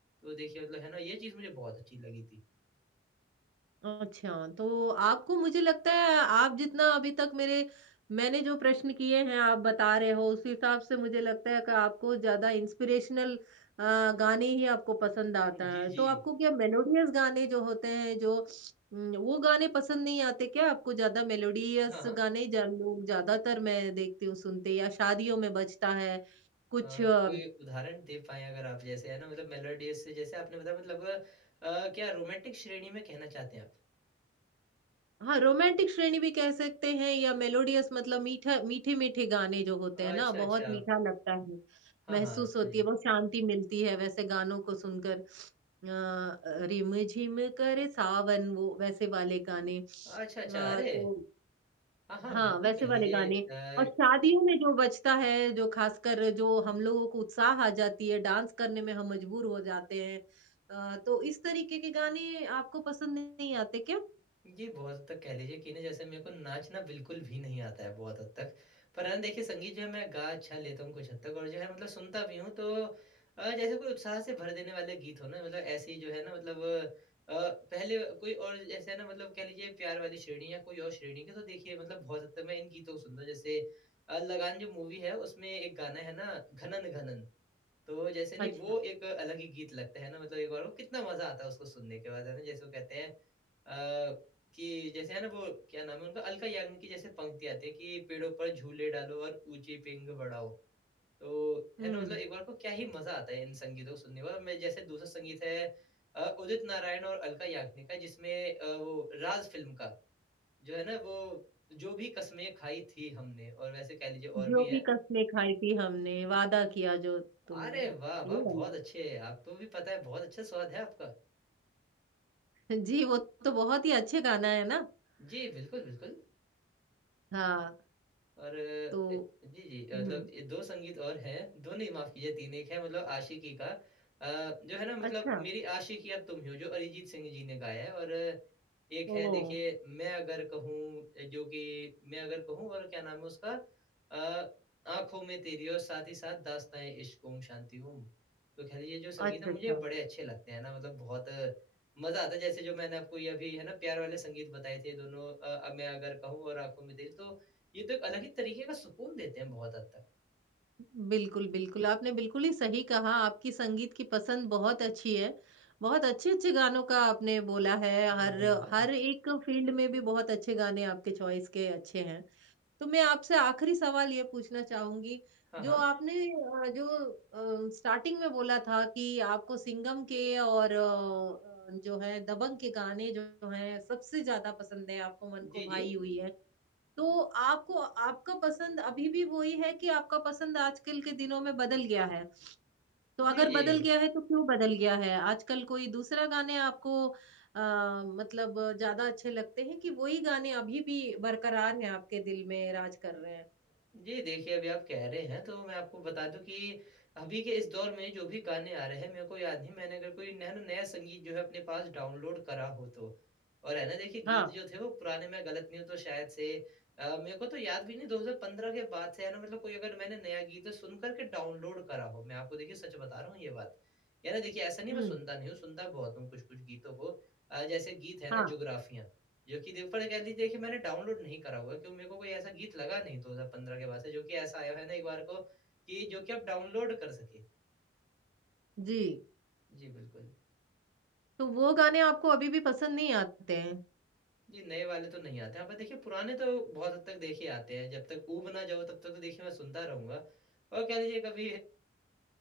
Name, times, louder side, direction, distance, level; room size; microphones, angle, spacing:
voice 1, 0.2-2.2 15.5-16.2 21.8-22.2 26.8-33.7 40.0-40.8 42.1-42.8 50.1-51.1 52.1-53.9 64.4-77.0 77.3-83.7 84.1-87.2 87.9-93.1 93.7-94.2 94.5-100.5 101.2-105.7 106.1-109.9 110.6-111.4 111.7-114.8 117.5-121.1 125.2-126.2 128.4-133.8 134.2-138.4 138.9-143.6 144.1-144.5 144.8-148.0 148.6-151.6 152.0-157.4 157.7-160.0 168.1-168.8 175.5-175.8 185.4-186.0 193.2-193.8 203.9-213.1 213.6-223.7 224.2-227.2 227.5-229.1 229.5-235.5 235.9-237.4 239.7-240.3 244.5-250.3 250.7-251.6, right 1 dB, ahead, 1.0 m, -40 dB
voice 2, 3.8-7.7 8.1-13.4 13.8-26.2 26.7-27.4 35.2-41.6 42.1-45.5 45.8-50.1 50.5-51.1 52.3-53.4 53.8-60.2 60.7-64.0 88.4-88.5 101.8-102.2 114.4-117.8 118.3-118.7 122.7-124.9 127.3-127.7 128.9-129.2 129.9-130.3 135.0-135.5 139.1-139.6 149.2-149.8 160.9-165.3 165.8-172.2 172.8-175.2 175.6-186.3 187.0-192.5 193.2-197.1 197.5-203.4 214.3-214.5 224.9-225.2 228.3-228.5 238.8-239.2 241.4-243.8, right 5 dB, 85° right, 0.4 m, -31 dB
2.3 x 2.2 x 2.5 m
head